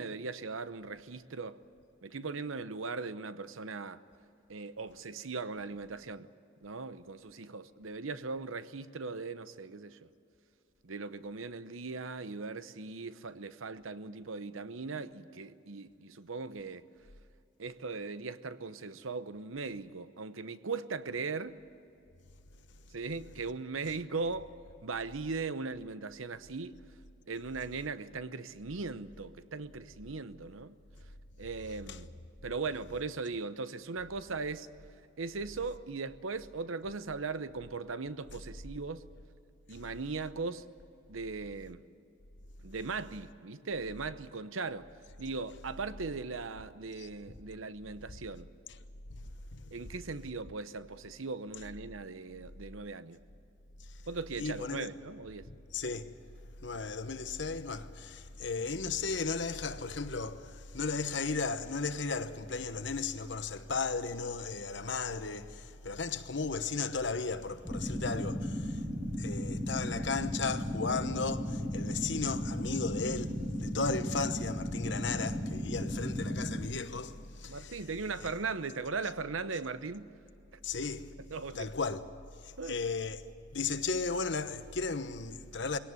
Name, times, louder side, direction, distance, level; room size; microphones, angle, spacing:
voice 1, 0.0-1.6 2.0-4.0 4.5-6.3 6.6-10.1 10.8-16.9 17.6-21.6 22.9-24.5 24.8-26.8 27.3-30.8 31.4-32.1 32.4-34.7 35.2-39.1 39.7-40.7 41.1-41.9 42.6-44.9 45.2-48.5 49.7-53.2 54.1-55.5 77.5-80.1 80.5-80.6 81.3-81.7 82.6-82.8, right 4 dB, 85° right, 0.9 m, -39 dB
voice 2, 54.4-54.9 55.5-56.1 56.6-68.8 69.2-77.8 80.6-81.1 81.6-82.0 82.4-83.2 83.5-85.8, left 4 dB, 60° left, 1.0 m, -35 dB
sound 1, 67.6-76.7, equal, ahead, 1.5 m, -35 dB
22.5 x 17.5 x 9.7 m
head